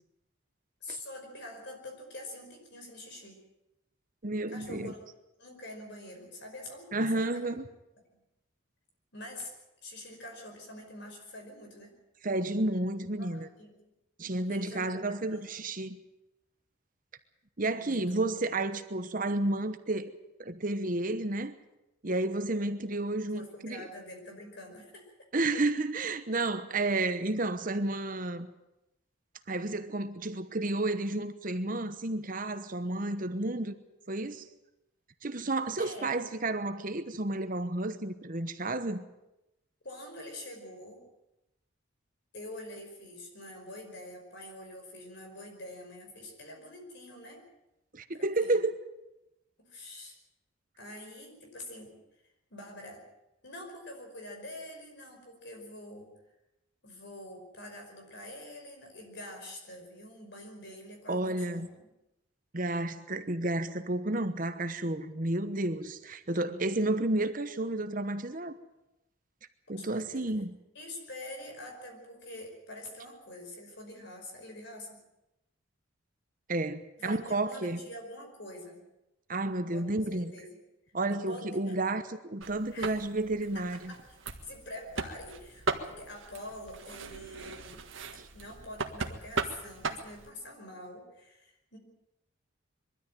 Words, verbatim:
Só de pirralho, tanto, tanto que assim, um tiquinho assim de xixi. Meu Cachorro Deus. quando não quer ir no banheiro, sabe? É só assim, uma coisa. Aham. Mas xixi de cachorro, principalmente macho, fede muito, né? Fede muito, menina. Ah, e, Tinha e dentro de casa até o fedor do misericórdia. xixi. E aqui, você, aí, tipo, sua irmã que te- teve ele, né? E aí você meio que criou Foi, junto. foi Cri... grávida dele, tô brincando. Não, é, então, sua irmã. Aí você, com- tipo, criou ele junto com sua irmã, assim, em casa, sua mãe, todo mundo? Foi isso? Tipo, só, seus pais É, ficaram ok da sua mãe levar um husky pra dentro de casa? quando ele chegou, eu olhei e fiz, não é uma boa ideia. O pai olhou e fez, não é boa ideia. A mãe fez, ele é bonitinho, né? Pra quê? Oxi. Aí, tipo assim, Bárbara, não porque eu vou cuidar dele, não porque eu vou, vou pagar tudo pra ele, não. E gasta, viu? Um banho dele é quase dois Olha, contos. gasta e gasta pouco não, tá, cachorro? Meu Deus. Eu tô, esse é meu primeiro cachorro, eu tô traumatizada. Eu Pois tô pois é. assim, E espere até, porque parece que é uma coisa, se ele for de raça, ele é de raça, é, é um vai ter alguma cocker. alergia a alguma coisa, Ai, meu Deus, pode nem ter brinca. certeza. Olha E que o, que o pode, gasto, o tanto que eu gasto de veterinário. se prepare, porque Apolo, ele não pode comer qualquer ração, porque senão ele passa mal.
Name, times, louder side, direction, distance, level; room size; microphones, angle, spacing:
voice 1, 0.8-3.4 4.5-5.0 5.4-7.6 8.1-8.2 9.1-9.5 9.8-11.9 13.2-13.9 14.5-15.6 17.6-18.5 23.3-25.1 35.8-36.1 39.8-41.0 42.3-47.4 48.1-48.6 49.6-50.2 50.8-51.9 52.5-53.0 53.4-56.1 56.8-61.9 66.3-66.6 69.7-70.2 70.8-75.0 77.0-78.8 79.7-80.6 81.1-81.8 82.7-82.9 83.5-84.2 84.4-87.8 88.3-91.8, left 1 dB, 55° left, 5.4 m, -46 dB
voice 2, 4.2-4.9 6.9-7.6 12.2-13.5 14.2-16.0 17.6-20.1 20.4-21.6 22.0-23.9 25.3-28.5 29.5-33.7 34.1-34.4 35.2-39.0 47.9-48.8 61.1-61.7 62.5-68.6 69.7-70.5 76.5-77.8 79.3-80.3 80.9-83.9 88.2-88.3, right 2 dB, 40° right, 1.0 m, -31 dB
sound 1, 82.4-90.3, right 3 dB, 75° right, 1.7 m, -38 dB
22.5 x 13.5 x 9.2 m
head